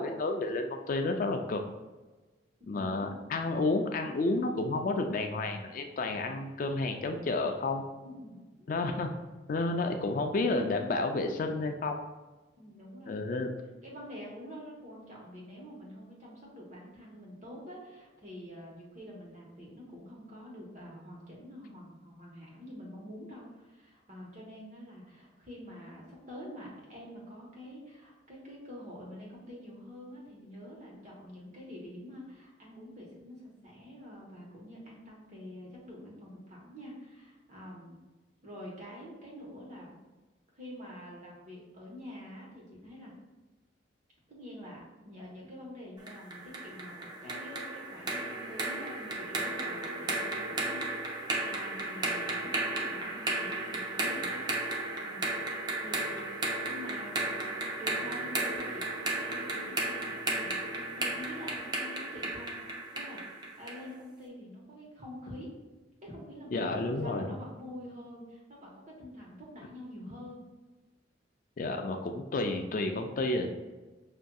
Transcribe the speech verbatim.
cái tối mình lên công ty nó rất là cực, mà ăn uống ăn uống nó cũng không có được đàng hoàng, em toàn ăn cơm hàng cháo chợ không. Nó, nó, nó cũng không biết là đảm bảo vệ sinh hay không. Đúng rồi. Ừ. Cái vấn đề ăn uống rất rất quan trọng, vì nếu mà mình không có chăm sóc được bản thân mình tốt á, thì à, nhiều khi là mình làm việc nó cũng không có được à, hoàn chỉnh, hoàn hoàn hảo như mình mong muốn đâu. À, cho nên á là khi mà sắp tới mà em mà có cái cái cái cơ hội mà lên công ty nhiều hơn á, thì nhớ là chọn những cái địa điểm à, ăn uống vệ sinh nó sạch sẽ, và, và cũng như an tâm về chất lượng an toàn thực phẩm nha. À, rồi cái cái nữa là khi mà làm việc ở nhà á, thì chị thấy là tất nhiên là nhờ những cái vấn đề như là mình tiết kiệm được cái cái khoản chi phí ờ, điện nè, điện nước nè, à, mình giảm được cái khoản tiền điện sinh hoạt nữa. À, thì nhưng mà tùy theo như chị cái cái cái cái chi phí là không có tiết kiệm không, tức là à, lên công ty thì nó có cái không khí, cái không khí làm việc Dạ dù đúng sao rồi. nó vẫn vui hơn, nó vẫn có cái tinh thần thúc đẩy nhau nhiều hơn. Dạ mà cũng tùy tùy công ty à.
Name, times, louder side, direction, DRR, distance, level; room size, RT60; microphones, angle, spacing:
voice 1, 0.0-1.6 2.7-7.8 8.7-9.1 9.5-12.0 13.1-13.5 66.5-67.3 71.6-73.5, left 2 dB, 45° left, 5 dB, 0.3 m, -31 dB
voice 2, 2.6-3.5 8.0-8.8 12.6-13.2 13.8-37.9 38.4-40.0 40.5-43.1 44.3-55.3 55.8-56.3 56.6-57.3 57.8-63.2 63.6-65.5 66.0-70.4, left 1 dB, 40° right, -3 dB, 1.2 m, -47 dB
sound 1, 46.1-63.9, right 2 dB, 25° right, 0.5 m, -34 dB
5.9 x 2.6 x 2.3 m, 1.2 s
head